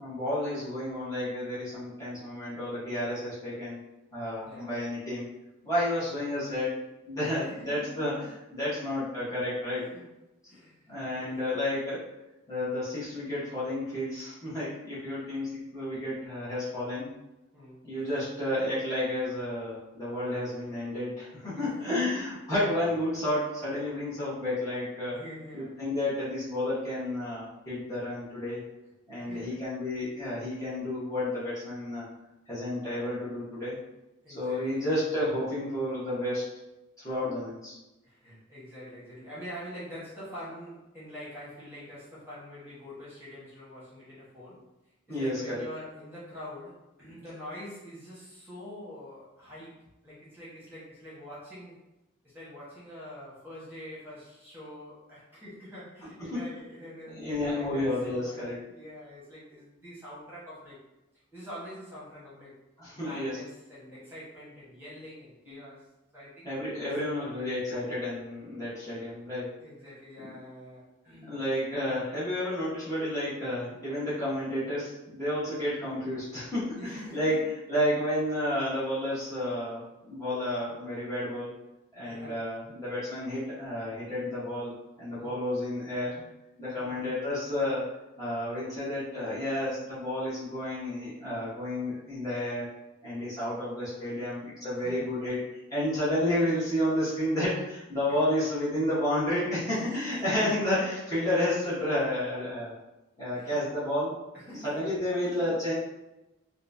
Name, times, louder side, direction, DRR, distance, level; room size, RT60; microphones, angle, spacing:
voice 1, 0.0-3.8 4.1-5.3 5.6-8.2 8.5-9.8 10.9-12.0 12.5-17.1 17.8-25.2 25.5-28.6 29.1-32.1 32.5-33.8 34.3-36.4 37.0-37.8 45.1-45.7 56.2-56.4 57.1-58.6 62.8-63.4 65.5-65.6 66.4-69.5 70.2-70.3 71.3-77.4 77.7-81.5 81.9-86.1 86.6-87.9 88.2-92.7 93.0-102.7 103.2-104.2 104.6-105.7, left 1 dB, 15° left, -12 dB, 1.2 m, -31 dB
voice 2, 4.4-4.7 6.0-6.2 7.2-8.3 9.9-10.1 10.5-11.8 15.2-15.3 17.5-18.1 21.4-22.1 25.1-25.8 29.1-29.8 34.2-34.9 38.0-44.6 45.1-51.8 52.2-60.8 61.3-62.6 63.0-65.8 66.1-66.5 66.8-67.5 69.6-71.4 76.8-77.4 82.0-82.5 85.2-85.4 86.7-87.0 94.7-95.0 98.1-98.3 99.6-100.6 103.3-103.6 104.3-105.4, equal, 10° right, -10 dB, 1.3 m, -45 dB
4.0 x 2.3 x 2.7 m, 0.98 s
head